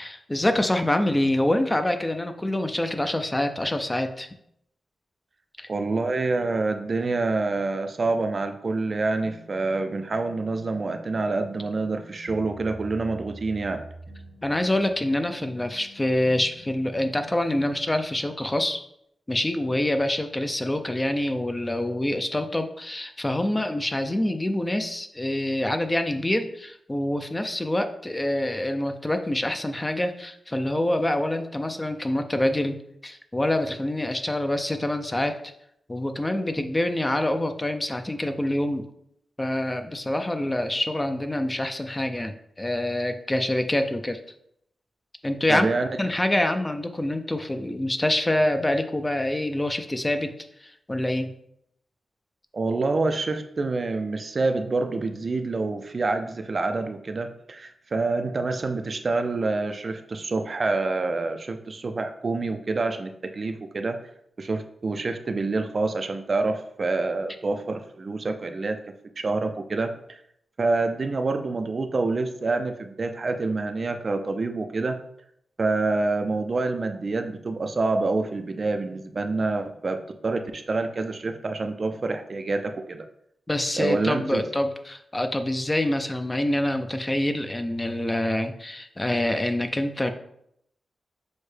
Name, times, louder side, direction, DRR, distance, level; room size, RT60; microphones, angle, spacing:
voice 1, 0.0-4.3 5.6-5.7 14.4-18.8 19.3-32.8 33.0-35.4 35.9-38.8 39.4-42.3 42.6-44.2 45.2-45.7 46.0-50.3 50.6-51.3 83.5-90.1, left 1 dB, 20° left, 7 dB, 0.4 m, -26 dB
voice 2, 5.7-13.8 45.5-45.9 52.5-64.0 64.4-68.8 69.2-70.2 70.6-75.0 75.6-83.1 83.7-84.5, right 3 dB, 50° right, 7 dB, 0.4 m, -27 dB
sound 1, 9.2-18.1, equal, 5° right, 0.8 m, -47 dB
6.2 x 2.1 x 3.3 m, 0.73 s
cardioid pair, 75°, 0 cm